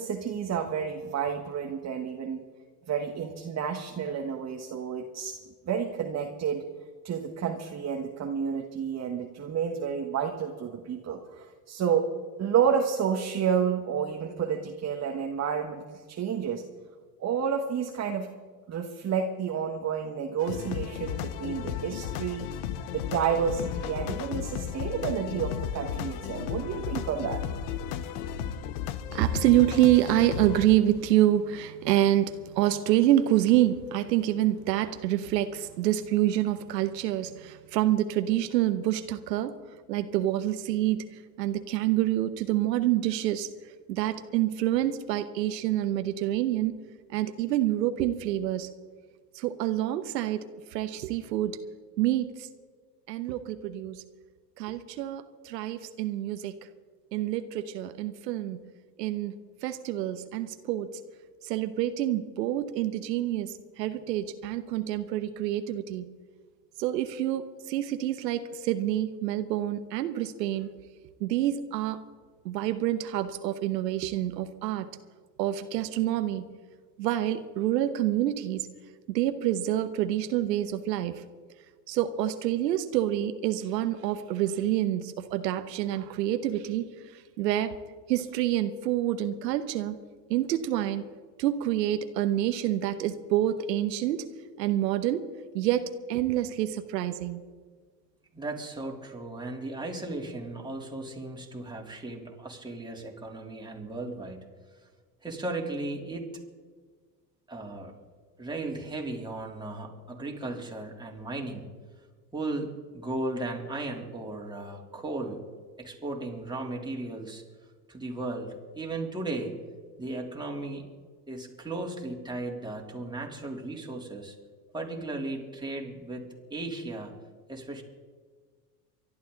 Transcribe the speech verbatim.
Cities are very vibrant and even very international in a way, so it's very connected to the country and the community, and it remains very vital to the people. So a lot of social or even political and environmental changes, all of these kind of reflect the ongoing negotiation between the history, the diversity, and even the sustainability of the country itself. What do you think on that? Absolutely, I agree with you. And Australian cuisine, I think even that reflects this fusion of cultures, from the traditional bush tucker like the wattle seed and the kangaroo to the modern dishes that influenced by Asian and Mediterranean and even European flavors. So alongside fresh seafood, meats and local produce, culture thrives in music, in literature, in film, in festivals and sports, celebrating both indigenous heritage and contemporary creativity. So, if you see cities like Sydney, Melbourne, and Brisbane, these are vibrant hubs of innovation, of art, of gastronomy, while rural communities they preserve traditional ways of life. So, Australia's story is one of resilience, of adaptation, and creativity, where history and food and culture intertwine to create a nation that is both ancient and modern, yet endlessly surprising. That's so true, and the isolation also seems to have shaped Australia's economy and worldwide. Historically, it uh, railed heavy on uh, agriculture and mining, wool, gold, and iron ore, uh, coal, exporting raw materials to the world. Even today, the economy is closely tied uh, to natural resources, particularly trade with Asia, especially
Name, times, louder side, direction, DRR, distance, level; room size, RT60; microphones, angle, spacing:
voice 1, 0.0-2.4 2.9-6.6 7.0-12.1 12.4-16.6 17.2-18.3 18.7-22.5 22.9-27.4, right 7 dB, 30° right, 3 dB, 1.5 m, -30 dB
sound 1, 20.4-30.7, left 9 dB, 65° left, 1.1 m, -34 dB
voice 2, 29.1-39.6 39.9-43.5 43.9-46.8 47.1-48.7 49.3-51.6 52.0-52.5 53.1-54.0 54.6-56.5 57.1-58.6 59.0-59.3 59.6-60.9 61.4-66.1 66.8-70.7 71.2-72.0 72.4-74.9 75.4-76.5 77.0-78.7 79.1-81.2 81.9-87.8 88.1-90.0 90.3-91.1 91.4-94.3 94.6-95.3 95.5-97.4, right 13 dB, 85° right, 10 dB, 1.1 m, -27 dB
voice 3, 98.3-104.4 105.2-106.3 107.5-107.9 108.4-111.7 112.3-115.5 115.8-117.4 117.9-119.5 120.0-120.8 121.3-124.3 124.7-127.8, right 2 dB, 10° right, -1 dB, 3.4 m, -36 dB
24.0 x 12.0 x 4.0 m, 1.5 s
supercardioid pair, 100°, 49 cm